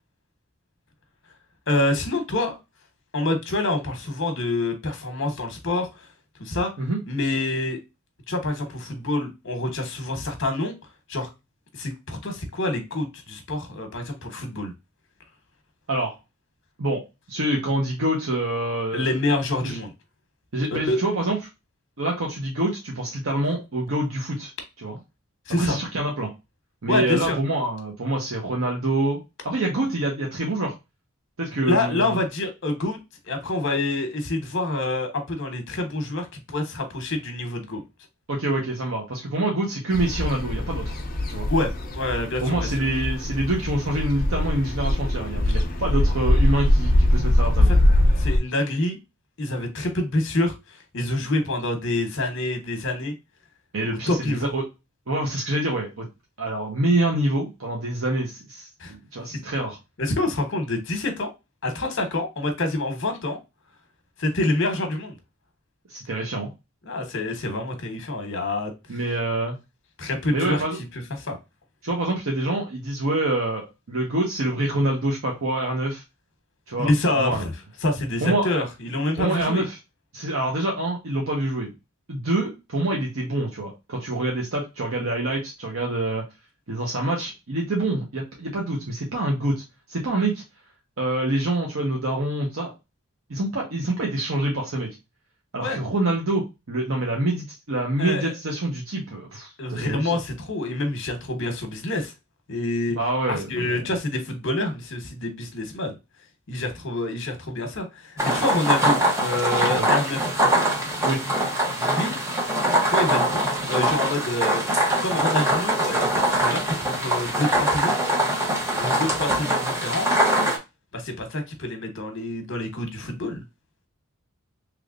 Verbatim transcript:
Euh, sinon, toi, en mode, tu vois, là, on parle souvent de performance dans le sport, tout ça, Mhm. mais tu vois, par exemple, au football, on retient souvent certains noms. Genre, c'est, pour toi, c'est quoi les GOAT du sport, euh, par exemple, pour le football? Alors, bon, tu sais, quand on dit GOAT, Les euh, meilleurs joueurs du je- monde. j'ai- Euh, mais tu euh, vois, par exemple, là, quand tu dis GOAT, tu penses littéralement au GOAT du foot, tu vois. c'est Après, c'est ça. sûr qu'il y en a plein. Ouais, Mais bien euh, là, sûr. pour moi, euh, pour moi, c'est Ronaldo. Après, il y a GOAT et il y a, il y a très bons joueurs. Peut-être que Là, là, on va vous... dire euh, GOAT, et après, on va e- essayer de voir euh, un peu dans les très bons joueurs qui pourraient se rapprocher du niveau de GOAT. Ok, ouais, ok, ça me va. Parce que pour moi, GOAT, c'est que Messi, Ronaldo, il n'y a pas d'autre, tu vois. Ouais, ouais, bien Pour sûr, moi, bien c'est sûr. les, c'est les deux qui ont changé une- littéralement une génération entière. Il n'y a, il y a pas d'autre euh, humain qui, qui peut se mettre à la En table. fait, c'est une dinguerie. Ils avaient très peu de blessures. Ils ont joué pendant des années et des années Et le au pire, c'est top des... niveau. oh, ouais, c'est ce que j'allais dire, ouais. Au- Alors, meilleur niveau pendant des années, c'est, c'est- tu vois, c'est très rare. Est-ce qu'on se rend compte de dix-sept ans à trente-cinq ans, en mode quasiment vingt ans, c'était les meilleurs joueurs du monde? C'est terrifiant, hein. Ah, c'est c'est vraiment terrifiant. Il y a Mais, euh, très peu de mais ouais, joueurs qui par- peuvent faire ça. tu vois, par exemple, il y a des gens, ils disent, ouais, euh, le GOAT, c'est le vrai Ronaldo, je sais pas quoi, R neuf. Tu Mais vois, pour ça, moi, pff, ça c'est des pour moi, acteurs. Ils l'ont même pour pas moi, vu jouer. R neuf, c'est, alors déjà, un, ils l'ont pas vu jouer. Deux, pour moi, il était bon, tu vois. Quand tu regardes les stats, tu regardes les highlights, tu regardes euh, les anciens matchs, il était bon, il y a, y a pas de doute. Mais c'est pas un GOAT. C'est pas un mec, euh, les gens, tu vois, nos darons, tout ça, ils ont pas, ils ont pas été changés par ce mec. Alors que Ouais, Ronaldo, le, non mais la, médi- la euh, médiatisation du type, euh, pff, c'est vraiment hallucinant. c'est trop. Et même il gère trop bien son business. Et Bah parce ouais, non que tu mais, vois, c'est des footballeurs, mais c'est aussi des businessmen. Ils gèrent trop, ils gèrent trop bien ça. Et tu vois, Ronaldo, euh, ouais, R neuf, oui. lui, tu vois, il m'a dit, euh, genre en mode, euh, comme Ronaldinho, euh, en fait, il faut juste prendre deux trois saisons, genre deux trois saisons de différence. Bah, c'est pas ça qui peut les mettre dans les, dans les GOAT du football.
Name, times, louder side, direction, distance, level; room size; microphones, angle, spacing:
voice 1, 1.7-2.6 3.1-6.1 6.4-6.7 7.1-7.8 8.3-10.7 11.1-11.3 11.7-14.7 18.9-19.9 20.9-21.0 25.5-25.8 26.9-27.3 31.6-33.0 33.3-37.8 41.5-42.7 48.1-49.0 49.4-50.5 50.9-53.1 53.8-54.5 58.8-58.9 60.0-61.3 61.6-63.4 64.2-65.2 66.9-69.0 70.0-70.6 71.2-71.4 76.8-77.5 77.8-79.6 95.6-95.8 98.0-98.3 99.6-102.1 102.5-103.0 103.3-105.9 106.5-110.2 111.8-112.1 112.9-114.7 115.0-117.9 118.8-120.2 120.9-123.4, left 2 dB, 60° left, 1.1 m, -27 dB
voice 2, 17.3-19.2 19.6-19.8 20.5-21.4 22.0-24.5 24.8-25.0 25.5-26.3 26.8-29.2 29.4-30.7 31.4-32.2 38.3-41.0 41.3-41.5 42.4-47.7 53.7-54.6 55.1-56.1 56.4-59.8 65.9-66.5 68.9-69.6 70.3-70.8 71.8-76.0 76.7-77.5 78.2-78.5 79.2-79.8 80.1-81.7 82.1-86.2 86.7-89.6 89.9-90.4 91.0-92.7 93.3-94.9 95.5-100.1 103.0-103.8 109.7-109.9 111.0-111.2, right 1 dB, 70° right, 0.9 m, -26 dB
sound 1, 39.9-48.4, left 1 dB, 40° left, 0.6 m, -22 dB
sound 2, 108.2-120.6, right 1 dB, 15° right, 0.8 m, -23 dB
3.4 x 3.1 x 2.5 m
head